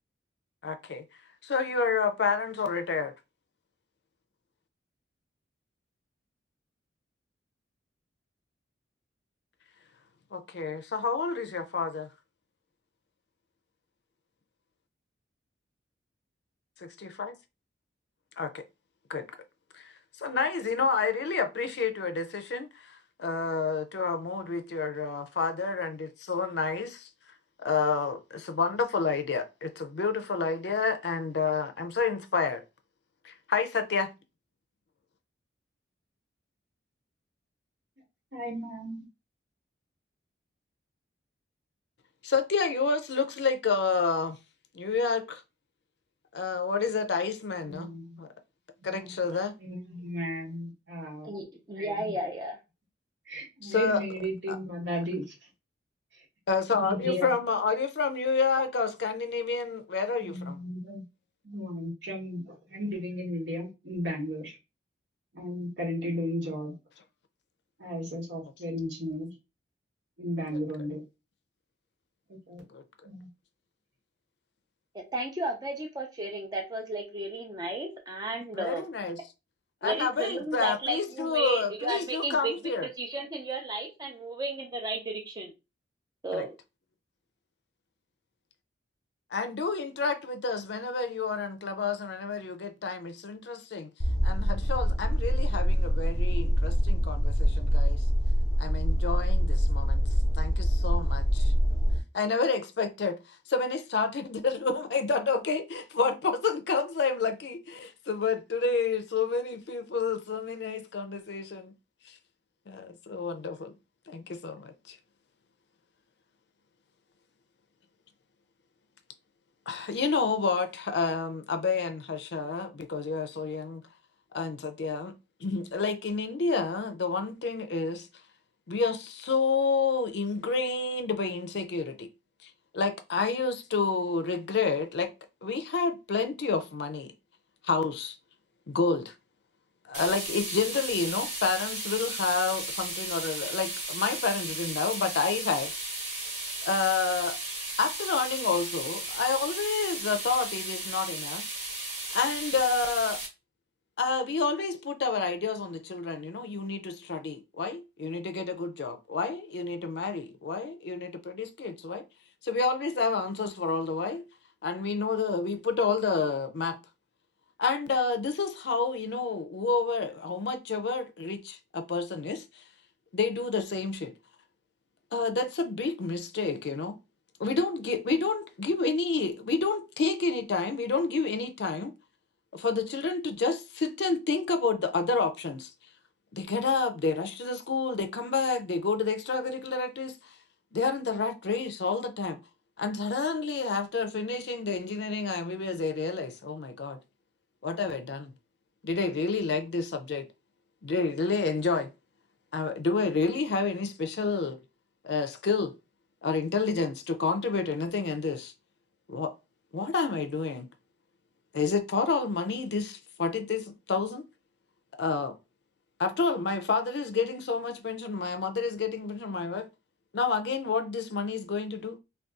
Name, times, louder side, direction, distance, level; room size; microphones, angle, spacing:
voice 1, 0.6-1.0 1.4-3.1 10.3-12.1 17.0-17.3 18.4-18.5 19.1-19.3 19.7-19.9 20.2-27.1 27.6-32.6 33.2-34.1 42.2-44.4 44.7-45.4 46.3-47.9 48.2-48.3 48.8-49.5 53.6-54.0 54.5-54.6 56.5-60.6 70.5-70.6 72.7-72.8 78.5-79.2 79.8-82.9 86.3-86.4 89.3-93.9 94.2-98.0 98.6-100.0 100.4-101.5 102.1-103.2 103.5-111.7 112.1-112.2 112.7-113.7 114.1-115.0 119.7-123.8 124.3-125.1 125.4-128.1 128.7-132.1 132.4-135.1 135.4-137.1 137.6-138.1 138.7-139.1 139.8-145.7 146.6-147.4 147.8-151.4 152.1-153.2 154.0-162.0 162.4-164.2 164.6-166.8 167.6-172.6 173.1-174.1 175.1-177.0 177.4-181.9 182.5-185.7 186.3-190.3 190.7-192.4 192.8-197.0 197.6-198.3 198.8-200.3 200.8-201.9 202.5-204.6 205.0-205.7 206.2-208.5 209.1-209.3 209.7-210.7 211.5-214.2 215.0-215.4 216.0-219.7 220.1-222.0, left 4 dB, 65° left, 0.4 m, -29 dB
voice 2, 38.3-39.0 47.6-48.2 48.8-51.3 51.8-52.1 53.3-55.3 56.1-56.2 56.7-57.3 60.2-61.0 61.4-64.6 65.3-66.8 67.8-69.3 70.2-71.0 72.3-72.6 73.0-73.3, equal, 70° right, 1.2 m, -35 dB
voice 3, 51.3-52.6 74.9-78.8 79.8-82.5 83.0-85.5 86.2-86.5, right 2 dB, 20° right, 0.5 m, -33 dB
sound 1, 94.0-102.0, equal, 20° left, 0.9 m, -25 dB
sound 2, 139.9-153.3, right 2 dB, 40° right, 1.1 m, -35 dB
2.5 x 2.2 x 3.5 m
head